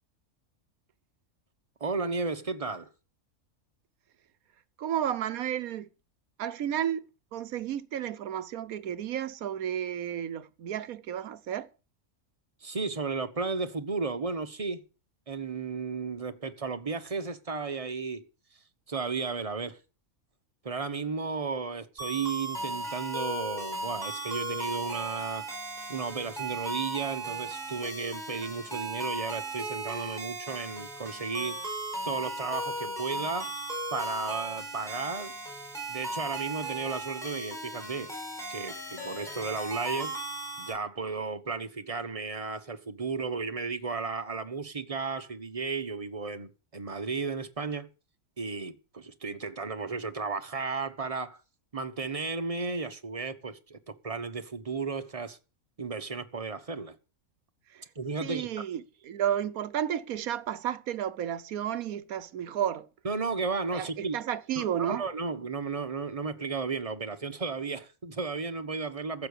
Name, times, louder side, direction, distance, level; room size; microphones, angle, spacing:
voice 1, 1.8-2.9 12.6-14.8 15.3-18.2 18.9-19.8 20.6-25.4 25.9-31.6 32.0-33.6 33.9-35.3 35.9-38.1 38.5-40.2 40.6-47.9 48.4-51.4 51.7-55.4 55.8-57.0 57.9-58.5 63.0-64.2 64.5-69.3, right 4 dB, 25° right, 1.2 m, -34 dB
voice 2, 4.8-5.9 6.4-7.0 7.3-11.7 57.7-57.8 58.2-62.9 63.7-65.0, right 10 dB, 80° right, 1.3 m, -32 dB
sound 1, 22.0-40.7, right 2 dB, ahead, 5.6 m, -36 dB
14.5 x 7.4 x 6.8 m
omnidirectional pair, 1.5 m